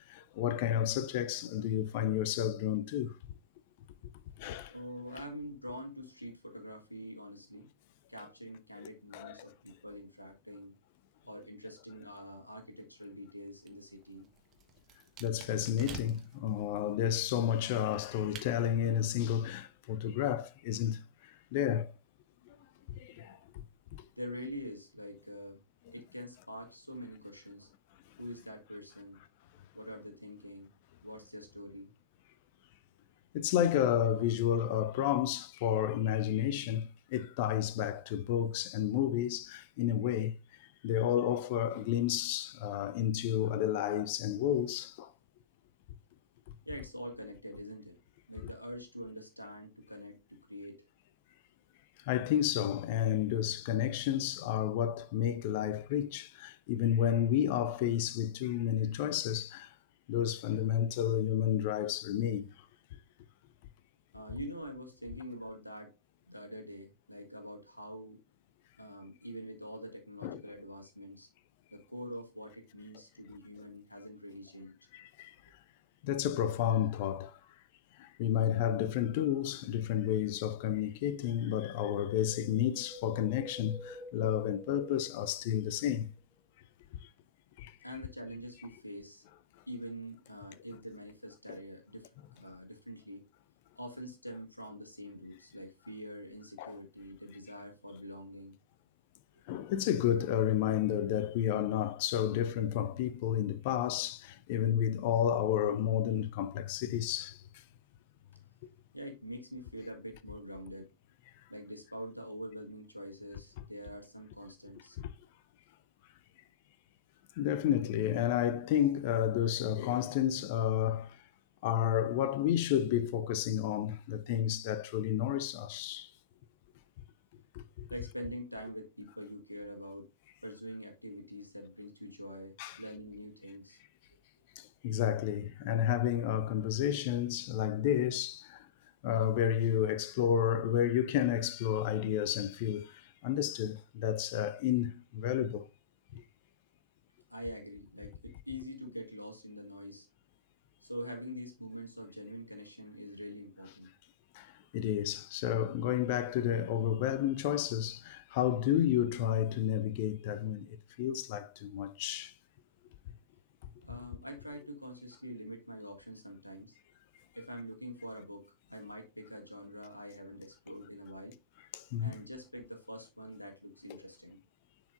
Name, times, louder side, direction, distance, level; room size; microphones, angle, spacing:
voice 1, 0.1-3.2 4.4-4.7 5.2-5.3 9.1-9.3 15.2-21.0 21.5-21.9 23.0-23.4 33.3-40.4 40.8-45.1 52.1-59.7 60.1-62.5 70.2-70.4 74.9-75.3 76.0-77.3 78.0-86.1 87.6-87.7 91.5-91.6 96.6-96.7 99.5-107.4 115.0-115.1 117.4-121.2 121.6-126.1 127.5-127.9 132.6-132.8 134.6-138.6 139.0-145.7 154.3-162.3 171.7-172.2, left 10 dB, 50° left, 0.5 m, -31 dB
voice 2, 4.7-7.7 8.1-10.7 11.2-14.3 24.2-25.6 25.9-27.7 28.2-29.2 29.7-30.7 31.0-31.9 46.6-48.0 48.3-50.8 64.1-65.9 66.3-68.2 68.8-71.3 71.7-74.7 87.8-89.2 89.7-93.2 93.8-98.5 108.9-110.9 111.5-115.0 124.2-124.3 127.9-130.1 130.4-133.8 147.3-150.1 150.8-153.9 163.8-166.8 167.3-171.4 172.0-174.4, equal, 85° left, 1.7 m, -45 dB
sound 1, 13.5-16.4 17.1-18.5, right 5 dB, 30° right, 1.3 m, -49 dB
Wind, 81.6-85.9 86.2-86.3, equal, 20° left, 3.7 m, -50 dB
10.0 x 4.6 x 2.4 m
figure-of-eight pair, 90°, 0 cm